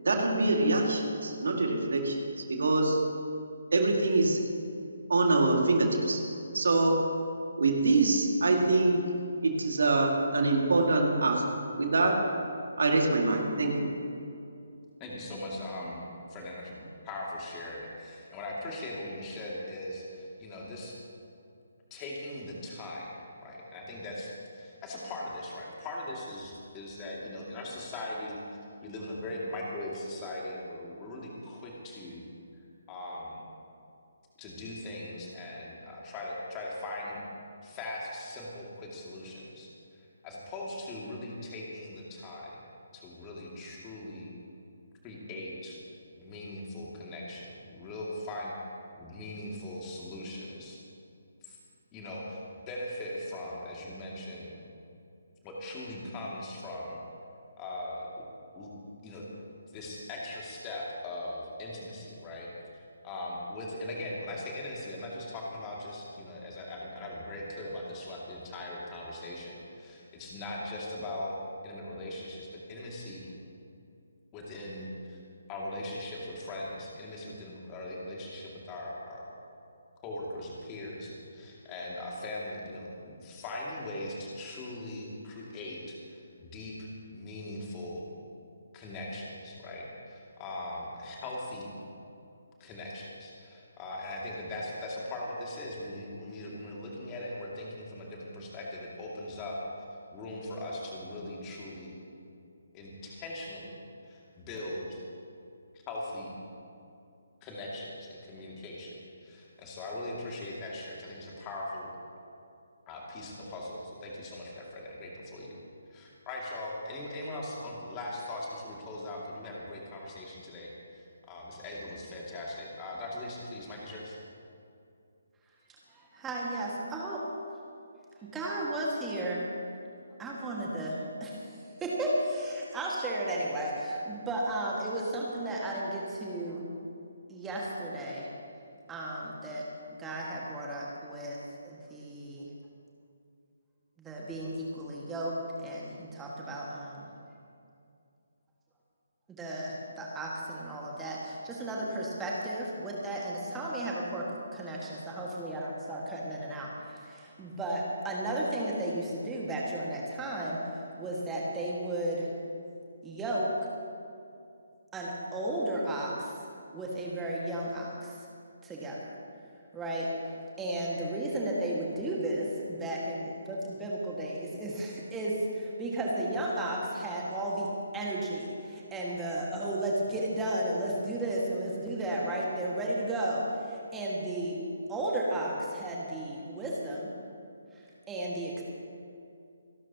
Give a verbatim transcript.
that will be a reactions, not a reflections, because everything is on our fingertips. So with this, I think it is uh, an important aspect. With that, I raise my mic. Thank you. Thank you so much, um, Ferdinand. That's a powerful share. And, and what I appreciate what you said is, you know, this taking the time, right? And I think that's that's a part of this, right? Part of this is is that, you know, in our society, we live in a very microwave society, and we're, we're really quick to um, to do things and uh, try to try to find fast, simple, quick solutions, as opposed to really taking the time to really truly create meaningful connection, real find meaningful solutions, you know, benefit from, as you mentioned, what truly comes from, uh, you know, this extra step of intimacy, right? Um, with, and again, when I say intimacy, I'm not just talking about just, you know, as I, I, I'm very clear about this throughout the entire conversation. It's not just about intimate relationships, but intimacy within our relationships with friends, intimacy within our relationship with our, our coworkers and peers and, and our family, you know, finding ways to truly create deep, meaningful connections, right? Um, healthy connections. Uh, and I think that that's, that's a part of what this is. When, we, when, we, when we're looking at it and we're thinking from a different perspective, it opens up room for us to really, truly, intentionally build healthy connections and communication. And so I really appreciate that share. I think it's a powerful uh, piece of the puzzle. So thank you so much for that, Fred. I'm grateful for you. All right, y'all. Any, anyone else on last thoughts before we close out? Because we had a great conversation today. Um, this exit was fantastic. Uh, Doctor Lisa, please, Mike is yours. Hi, yes. Oh, God was here. I wanted to... I'll share it anyway. But um, it was something that I didn't get to yesterday um, that God had brought up with the the being equally yoked, and he talked about um, the the oxen and all of that. Just another perspective with that, and it's telling me I have a poor connection, so hopefully I don't start cutting in and out. But another thing that they used to do back during that time was that they would yoke an older ox with a very young ox together, right? And the reason that they would do this back in b- biblical days is, is because the young ox had all the energy and the, oh, let's get it done, and let's do this, and let's do that, right? They're ready to go. And the older ox had the wisdom and the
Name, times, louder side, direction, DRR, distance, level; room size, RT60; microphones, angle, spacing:
voice 1, 0.0-2.2 2.5-3.0 3.7-4.4 5.1-6.2 6.5-7.0 7.6-9.0 9.4-11.4 11.8-12.2 12.8-13.9, right 2 dB, 55° right, 1 dB, 2.2 m, -25 dB
voice 2, 15.0-16.0 16.3-20.9 21.9-23.1 23.4-32.2 32.9-33.4 34.4-37.2 37.6-39.7 40.2-42.6 42.9-44.3 45.0-45.8 46.1-48.5 49.0-50.8 51.4-51.6 51.9-52.4 52.7-54.5 55.4-57.0 57.6-58.2 58.5-58.7 59.0-59.3 59.7-62.5 63.0-71.4 71.6-73.3 74.3-75.2 75.5-79.3 80.0-88.1 88.7-91.7 92.6-99.8 100.1-101.9 102.7-103.7 104.1-105.0 105.7-106.3 107.4-111.9 112.9-115.5 115.9-124.2, left 1 dB, 20° left, -3 dB, 2.5 m, -40 dB
voice 3, 125.9-127.2 128.3-129.4 130.2-131.3 131.8-136.6 137.3-138.3 138.9-139.6 140.0-142.5 144.0-147.1 149.3-154.3 154.5-162.3 163.0-163.5 164.9-166.3 166.7-168.2 168.6-169.2 169.7-170.1 170.6-177.7 177.9-184.6 184.9-187.1 187.7-188.6, right 1 dB, 10° right, -4 dB, 1.9 m, -33 dB
28.5 x 12.5 x 3.0 m, 2.5 s
figure-of-eight pair, 140°, 0 cm